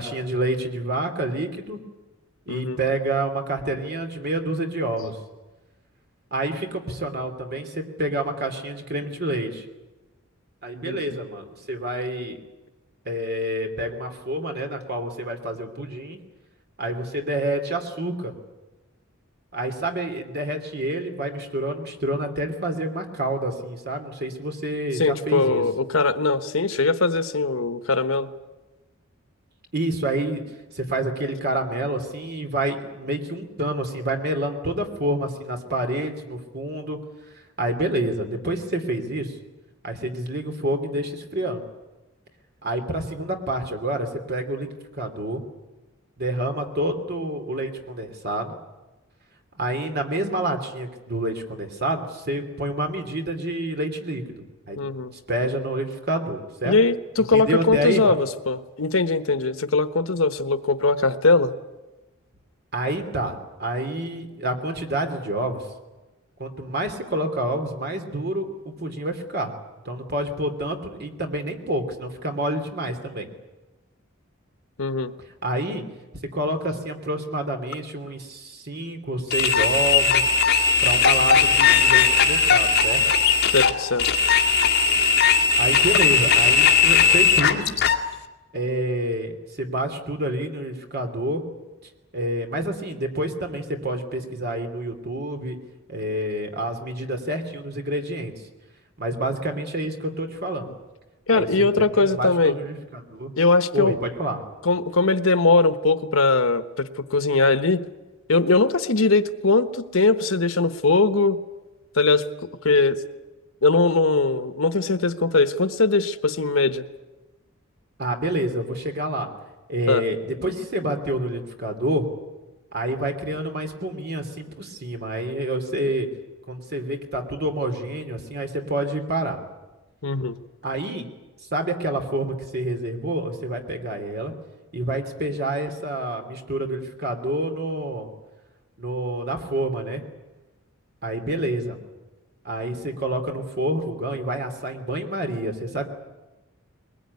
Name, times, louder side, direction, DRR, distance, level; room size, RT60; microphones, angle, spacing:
voice 1, 0.0-1.8 2.5-5.2 6.3-9.6 10.6-12.4 13.0-16.2 16.8-18.3 19.5-25.6 29.7-30.4 30.7-37.0 37.6-39.4 39.8-41.6 42.6-45.4 46.2-48.5 49.5-54.4 54.7-54.8 55.3-56.8 57.3-58.2 62.7-65.7 66.4-69.5 69.8-73.3 75.4-75.8 76.3-80.3 80.8-83.0 85.6-87.8 88.5-91.4 92.1-95.6 95.9-98.3 99.0-100.7 101.3-101.7 101.9-103.3 103.7-104.4 118.0-119.3 119.7-122.1 122.7-126.1 126.5-129.4 130.6-131.0 131.5-134.3 134.7-138.1 138.8-140.0 141.0-141.8 142.4-145.9, right 1 dB, 50° right, 5 dB, 3.0 m, -28 dB
voice 2, 24.9-28.3 54.8-55.1 56.6-61.5 74.8-75.1 83.5-84.1 101.3-102.6 103.4-103.9 104.6-107.8 108.3-111.4 111.9-112.3 112.6-113.0 113.6-116.9 119.9-120.0 130.0-130.4, left 3 dB, 80° left, 11 dB, 1.2 m, -20 dB
sound 1, 79.3-88.0, left 6 dB, 55° left, 2.0 m, -18 dB
22.0 x 20.5 x 9.6 m, 1.1 s
head